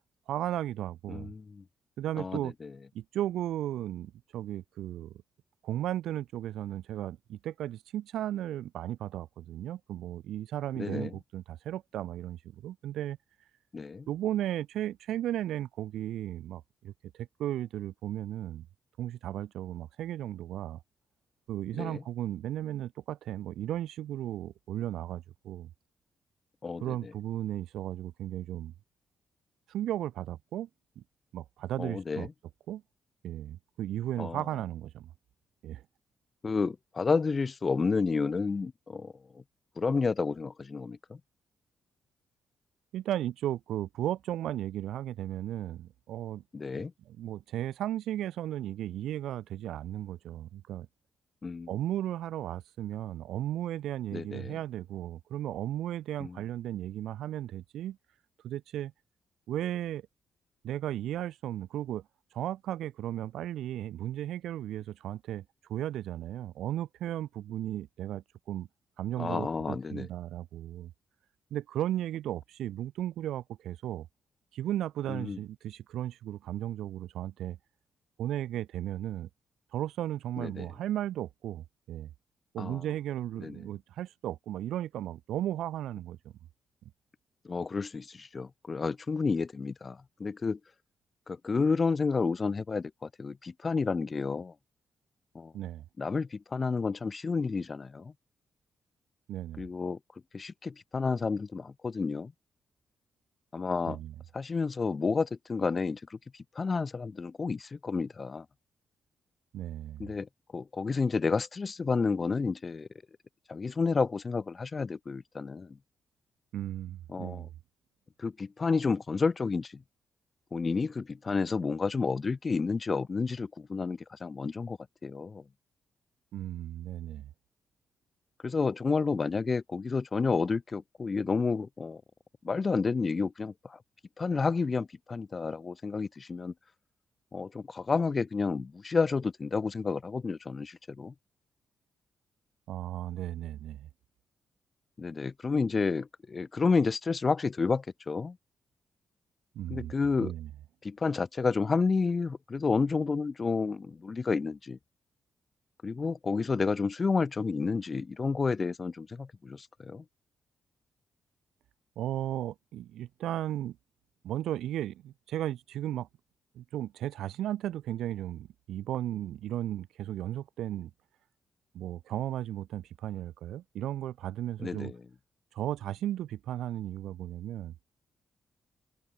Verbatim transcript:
화가 나기도 하고 음. 그다음에 어 또 네네. 이쪽은 저기 그 곡 만드는 쪽에서는 제가 이때까지 칭찬을 많이 받아 왔거든요. 그 뭐 "이 사람이 내는 네. 곡들은 다 새롭다." 막 이런 식으로. 근데 네. 요번에 최 최근에 낸 곡이 막 이렇게 댓글들을 보면은 동시다발적으로 막 세 개 정도가 그 "이 사람 네. 곡은 맨날 맨날 똑같아." 뭐 이런 식으로 올려놔 가지고 어 그런 네네. 부분에 있어 가지고 굉장히 좀 충격을 받았고 막 받아들일 어 수가 네. 없었고 예 그 이후에는 화가 어. 나는 거죠 막. 예. 그 받아들일 수 없는 이유는 어 불합리하다고 생각하시는 겁니까? 일단 이쪽 그 부업 쪽만 얘기를 하게 되면은 어 네. 뭐 제 상식에서는 이게 이해가 되지 않는 거죠. 그러니까 음. 업무를 하러 왔으면 업무에 대한 얘기를 네네. 해야 되고 그러면 업무에 대한 음. 관련된 얘기만 하면 되지 도대체 왜 내가 이해할 수 없는 그리고 정확하게 그러면 빨리 문제 해결을 위해서 저한테 줘야 되잖아요. "어느 표현 부분이 내가 쪼끔 감정적으로 아아 네네. 받아들인다."라고. 근데 그런 얘기도 없이 뭉뚱그려 갖고 계속 기분 나쁘다는 시 음. 듯이 그런 식으로 감정적으로 저한테 보내게 되면은 저로서는 정말 뭐 네네. 할 말도 없고 예 뭐 문제 아 해결을 네네. 뭐 할 수도 없고 막 이러니까 막 너무 화가 나는 거죠. 음. 어 그럴 수 있으시죠. 그래 아 충분히 이해됩니다. 근데 그 그러니까 그런 생각을 우선 해 봐야 될 것 같아요. 그 비판이라는 게요. 어 네. 남을 비판하는 건 참 쉬운 일이잖아요. 네네. 그리고 그렇게 쉽게 비판하는 사람들도 많거든요. 아마 네네. 사시면서 뭐가 됐든 간에 인제 그렇게 비판하는 사람들은 꼭 있을 겁니다. 네. 근데 거 거기서 인제 내가 스트레스 받는 거는 인제 자기 손해라고 생각을 하셔야 되고요 일단은. 음 네. 어 그 비판이 좀 건설적인지 본인이 그 비판에서 뭔가 좀 얻을 게 있는지 없는지를 구분하는 게 가장 먼저인 것 같아요. 음 네네. 그래서 정말로 만약에 거기서 전혀 얻을 게 없고 이게 너무 어 말도 안 되는 얘기고 그냥 막 '비판을 하기 위한 비판이다.'라고 생각이 드시면 어 좀 과감하게 그냥 무시하셔도 된다고 생각을 하거든요 저는 실제로. 아 네네네. 네네. 그러면 인제 그 예 그러면 인제 스트레스를 확실히 덜 받겠죠. 근데 음 그 네. 비판 자체가 좀 합리 그래도 어느 정도는 좀 논리가 있는지 그리고 거기서 내가 좀 수용할 점이 있는지 이런 거에 대해서는 좀 생각해 보셨을까요? 어 이 일단 먼저 이게 제가 이 지금 막 좀 제 자신한테도 굉장히 좀 이번 이런 계속 연속된 뭐 경험하지 못한 비판이랄까요? 이런 걸 받으면서 좀 네네. 저 자신도 비판하는 이유가 뭐냐면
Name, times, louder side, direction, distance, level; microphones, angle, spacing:
voice 1, 0.3-1.3 2.0-2.5 2.9-5.2 5.6-13.2 14.1-18.7 19.0-20.8 21.5-25.7 26.8-28.7 29.7-30.7 31.0-31.1 31.3-32.3 32.7-32.8 33.2-35.1 35.6-35.8 42.9-46.4 46.7-50.9 51.7-58.0 58.4-58.9 59.5-60.1 60.6-62.0 62.3-65.4 65.7-68.7 69.0-70.9 71.5-74.1 74.5-77.6 78.2-79.3 79.7-82.1 82.5-86.3 95.5-95.8 99.3-99.6 103.8-104.1 109.5-110.1 116.5-117.5 126.3-127.3 142.7-143.9 149.5-149.9 150.2-150.5 162.0-163.8 164.2-166.1 166.5-170.9 171.7-174.9 175.5-177.7, right 12 dB, 85° right, 0.7 m, -35 dB
voice 2, 1.1-1.6 2.2-2.7 10.8-11.1 13.7-14.1 21.7-22.0 26.6-27.1 31.8-32.3 34.2-34.4 36.4-39.4 39.8-41.2 46.5-46.9 51.4-51.7 54.1-54.6 56.2-56.4 69.2-70.1 75.1-75.4 80.4-80.7 82.6-82.9 83.4-83.6 87.4-90.6 91.3-94.5 95.3-95.5 96.0-98.1 99.6-100.0 100.3-102.3 103.5-104.0 104.3-108.5 110.0-112.9 113.5-115.8 117.1-117.5 118.2-119.8 120.5-124.8 125.0-125.4 128.4-132.0 132.4-133.8 134.2-136.5 137.3-141.1 145.0-148.4 149.7-150.3 150.8-154.8 155.8-160.0 174.6-175.0, left 4 dB, 40° left, 0.3 m, -30 dB
cardioid pair, 70°, 0 cm